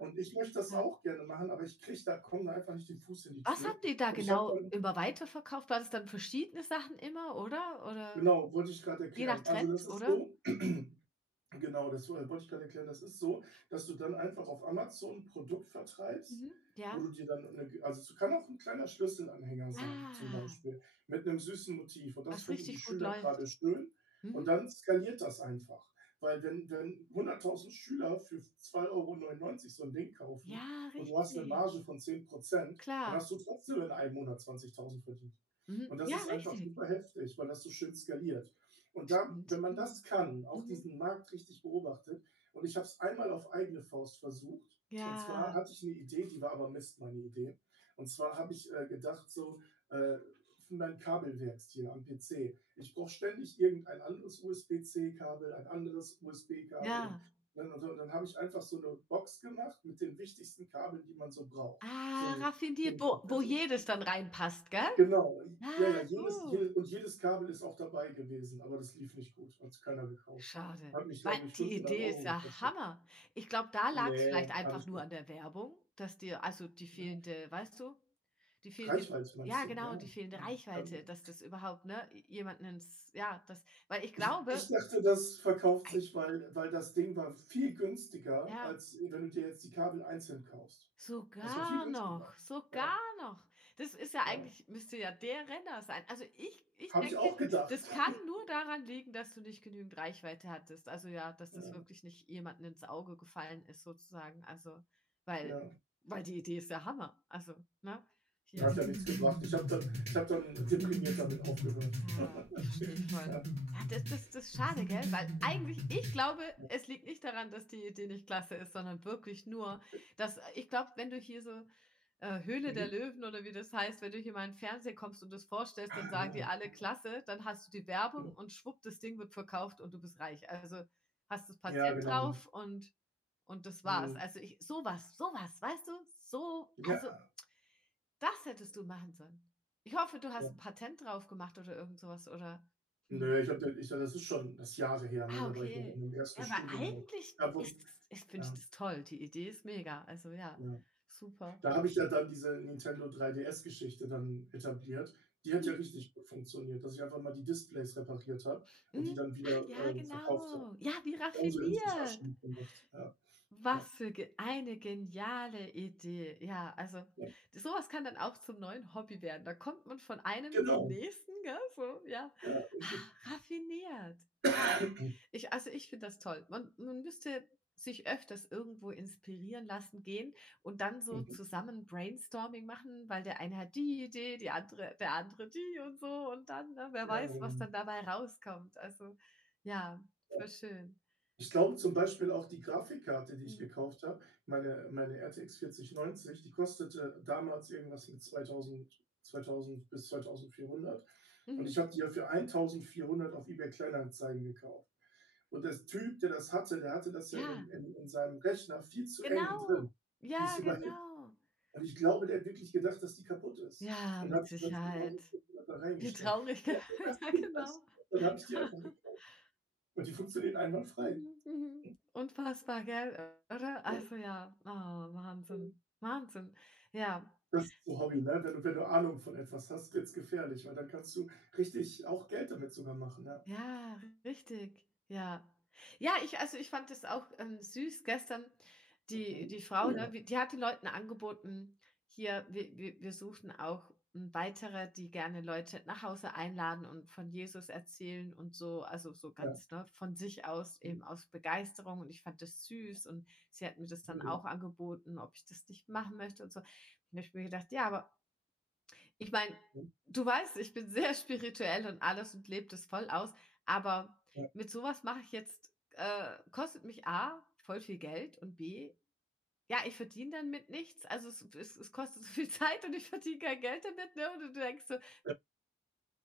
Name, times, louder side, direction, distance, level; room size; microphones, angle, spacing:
voice 1, 0.0-3.7 4.1-4.7 8.1-11.0 11.5-16.4 16.9-20.8 21.1-23.9 24.3-25.8 26.2-30.6 31.0-32.8 33.1-35.3 35.9-38.5 38.9-42.2 42.5-44.6 45.0-47.5 48.0-50.3 50.7-57.1 57.6-61.8 62.2-62.4 62.8-63.2 65.0-70.4 70.9-72.3 73.9-74.8 77.0-77.2 78.8-80.0 80.3-81.1 84.2-90.7 91.4-92.3 92.7-92.9 94.3-94.4 96.9-98.0 101.5-101.8 105.4-105.7 108.5-113.4 122.7-122.9 125.9-126.4 128.2-128.3 131.7-132.3 133.8-134.2 136.8-137.2 140.4-140.5 143.1-147.0 147.4-147.9 148.4-148.6 150.6-150.8 151.6-155.2 155.4-158.7 158.9-160.6 161.3-163.1 167.2-167.3 170.5-171.0 172.4-173.0 174.4-175.1 181.1-181.2 187.0-187.7 190.3-190.5 191.4-198.9 199.3-201.1 201.6-204.8 205.5-209.9 210.4-210.9 211.7-213.8 214.2-215.2 215.5-216.3 216.7-217.7 218.1-219.2 220.0-221.2 221.8-221.9 223.9-224.0 225.5-225.7 227.5-233.4 239.3-239.5 239.8-240.1 249.4-249.6 250.8-251.0 254.1-254.4 259.8-259.9 264.4-264.5 275.3-275.4, right 3 dB, 55° right, 0.6 m, -38 dB
voice 2, 3.4-8.3 9.2-10.2 16.3-17.0 19.7-20.6 22.3-23.3 24.2-24.5 30.4-31.6 32.9-33.2 35.7-36.7 39.3-39.4 39.7-40.0 40.5-40.8 44.9-45.6 56.8-57.2 61.8-65.0 65.6-66.7 70.4-70.9 71.3-77.9 78.6-79.0 79.5-84.7 85.8-86.0 88.5-88.7 91.0-97.1 97.7-104.8 105.3-105.6 106.1-108.1 108.5-108.7 112.0-113.3 113.7-121.8 122.2-130.8 131.3-132.9 133.5-137.1 138.2-139.4 139.9-142.6 143.1-143.3 145.3-146.0 146.4-147.7 148.1-150.6 151.1-151.6 155.6-155.8 158.9-159.2 159.4-162.2 162.5-162.8 163.5-170.6 170.9-174.2 174.5-174.8 175.3-177.5 177.8-189.4 189.6-190.1 190.4-190.9 193.5-193.7 201.5-201.7 207.3-207.7 209.2-209.8 210.2-211.3 213.8-215.1 216.0-217.8 218.2-218.3 218.5-218.7 219.2-219.4 221.0-221.9 222.1-225.8 226.0-227.3 233.5-234.8 235.1-235.5 235.7-241.7 242.1-258.1 258.9-259.7 260.1-264.2 264.5-265.6 265.9-268.9 269.7-275.3, left 1 dB, 5° left, 0.4 m, -42 dB
sound 1, 108.6-112.3 112.6-114.2 114.5-116.2, equal, 35° right, 1.1 m, -39 dB
2.6 x 2.3 x 2.8 m
head